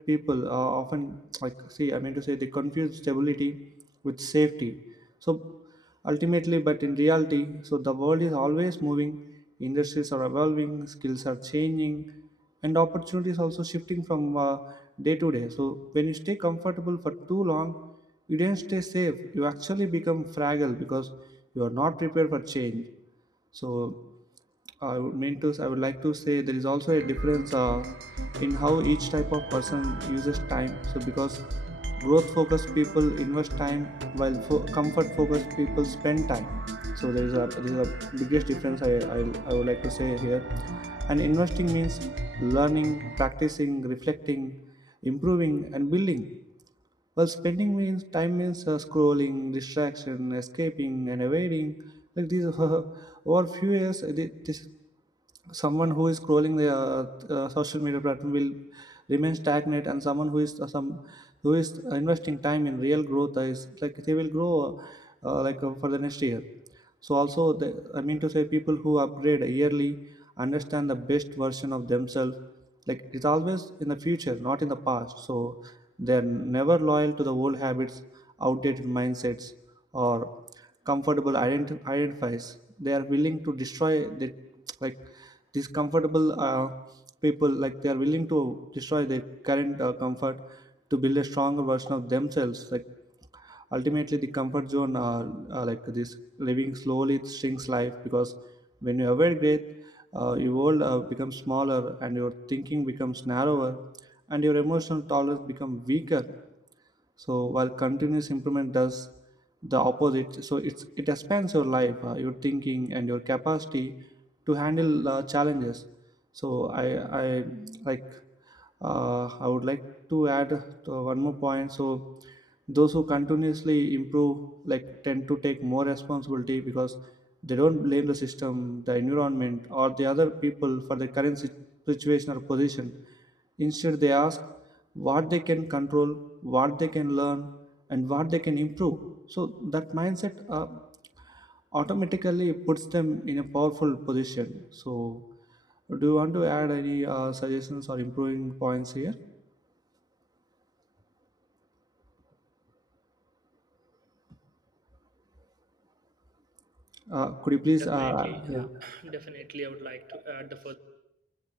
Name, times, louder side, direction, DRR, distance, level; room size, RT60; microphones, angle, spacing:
voice 1, 0.1-1.2 1.4-3.6 4.0-4.7 5.3-5.4 6.0-9.2 9.6-12.0 12.6-17.7 18.3-21.1 21.5-22.8 23.6-23.9 24.8-27.9 28.4-31.4 32.0-33.9 34.1-36.5 37.0-40.4 40.7-42.0 42.4-44.5 45.0-46.3 47.2-51.7 52.2-54.6 55.5-66.4 67.1-70.0 70.4-72.3 72.9-75.5 76.0-78.0 78.4-79.5 79.9-80.3 80.9-82.5 82.8-84.3 84.8-86.7 87.2-90.4 90.9-92.8 93.4-98.3 98.8-99.6 100.1-103.8 104.3-106.3 107.3-109.1 109.6-113.9 114.5-115.8 116.4-118.0 118.8-119.8 120.1-122.0 122.7-124.4 124.6-126.9 127.4-131.5 131.9-132.9 133.6-134.4 134.9-137.5 137.9-139.0 139.3-140.8 141.3-141.5 141.7-145.2 145.9-149.1 157.1-158.7 160.1-160.2, right 1 dB, 20° right, 9 dB, 1.5 m, -27 dB
sound 1, 26.9-43.3, right 2 dB, 85° right, 1.7 m, -34 dB
voice 2, 157.8-160.8, right 3 dB, 50° right, 8 dB, 1.9 m, -40 dB
28.5 x 27.5 x 7.5 m, 0.82 s
head